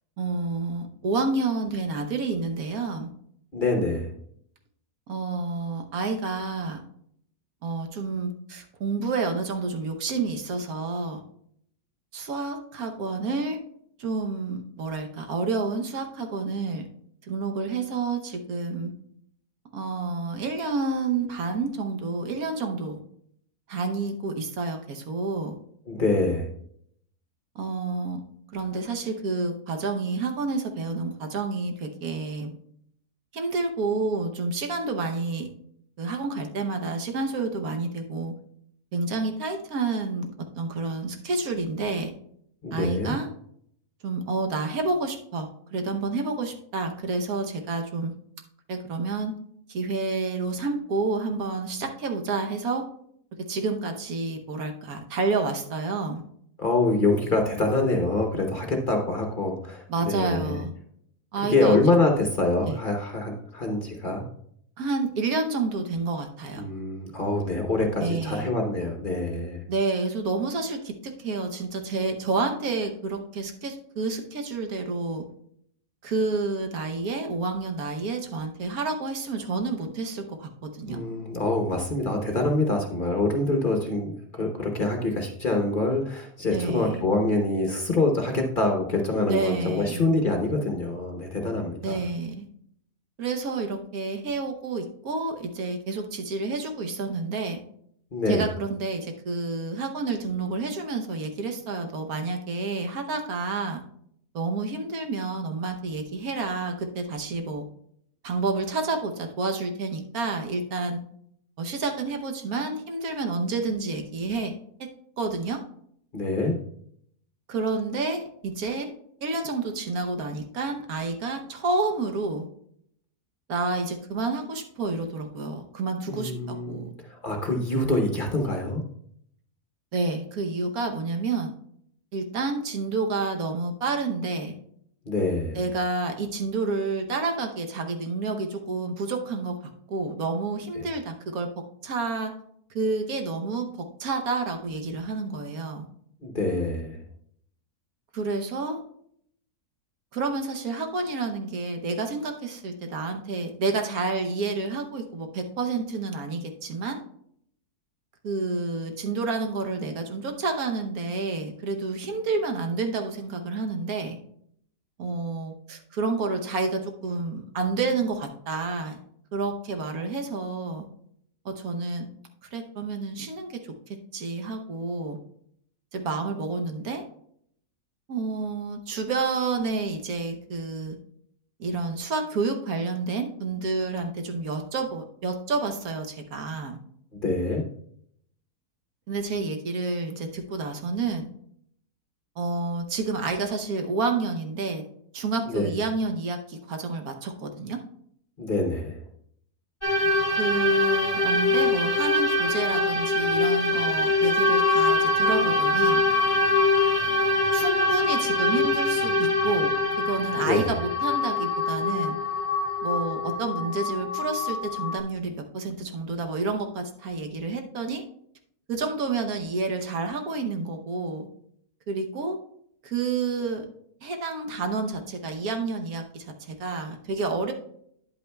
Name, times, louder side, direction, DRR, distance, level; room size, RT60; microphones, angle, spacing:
voice 1, 0.2-3.1 5.1-6.8 7.6-11.2 12.1-13.6 14.0-16.9 17.3-18.9 19.7-23.0 23.7-25.6 27.5-28.2 28.5-32.6 33.3-35.5 36.0-38.3 38.9-42.1 42.7-43.3 44.0-48.1 48.7-49.3 49.7-52.8 53.5-56.2 59.9-60.7 61.3-61.8 62.6-62.8 64.8-66.6 68.0-68.5 69.7-75.2 76.0-81.0 86.5-87.0 89.3-90.0 91.8-92.5 93.2-97.6 98.3-103.8 104.3-107.6 108.2-111.0 111.6-114.5 114.8-114.9 115.2-115.6 117.5-118.9 119.2-122.4 123.5-126.9 129.9-131.5 132.1-134.5 135.5-139.5 139.9-141.5 141.8-142.3 142.7-145.9 148.1-148.8 150.1-157.0 158.2-164.2 165.0-169.0 169.3-170.9 171.4-172.1 172.5-173.5 173.9-175.2 175.9-177.0 178.1-181.0 181.6-186.8 189.1-191.3 192.4-194.8 195.1-197.8 200.3-206.0 207.5-212.2 212.8-218.0 218.7-221.3 221.9-222.4 222.8-223.6 224.0-227.5, right 3 dB, 70° right, 5 dB, 1.3 m, -29 dB
voice 2, 3.5-4.1 25.9-26.5 42.6-43.1 56.6-60.6 61.5-64.2 66.6-69.6 80.9-92.0 98.1-98.5 116.1-116.6 126.1-126.9 127.2-128.8 135.1-135.6 146.2-147.0 187.1-187.6 195.5-195.7 198.4-199.0 210.4-210.7, left 2 dB, 40° left, 2 dB, 0.9 m, -25 dB
sound 1, 199.8-215.0, left 2 dB, 20° left, 3.0 m, -24 dB
9.6 x 8.3 x 2.2 m, 0.67 s
omnidirectional pair, 1.7 m